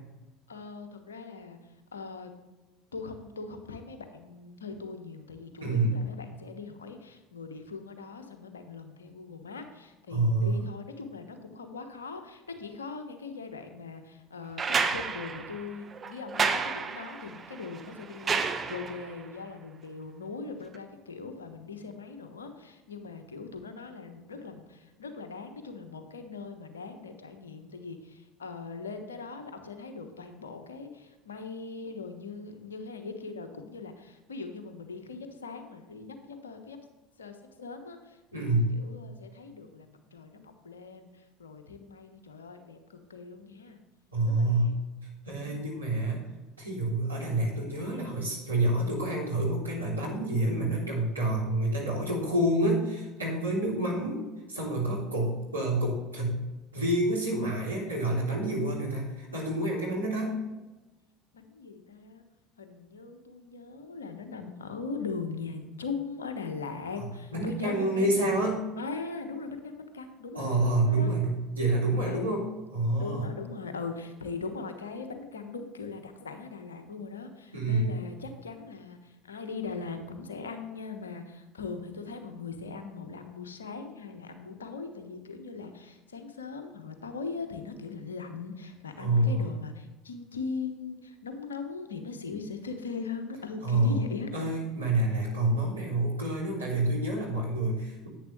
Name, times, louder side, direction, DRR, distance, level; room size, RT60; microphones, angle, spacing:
voice 1, 0.5-2.3 2.9-36.8 37.2-43.8 44.2-44.8 45.3-45.7 59.8-60.6 61.3-62.2 62.6-71.1 72.1-72.3 73.0-94.3, left 4 dB, 75° left, 7 dB, 1.1 m, -40 dB
voice 2, 5.6-6.0 10.1-10.6 38.3-38.8 44.1-44.8 45.2-46.2 46.6-54.2 54.5-56.4 56.7-60.3 67.3-68.6 70.3-72.4 72.7-73.2 77.5-77.9 89.0-89.5 93.6-94.0 94.3-98.1, right 1 dB, 85° right, -5 dB, 3.0 m, -28 dB
sound 1, 14.6-19.2 20.7-20.8, right 5 dB, 30° right, 0.9 m, -31 dB
10.5 x 9.3 x 3.2 m, 1.1 s
figure-of-eight pair, 65°, 0 cm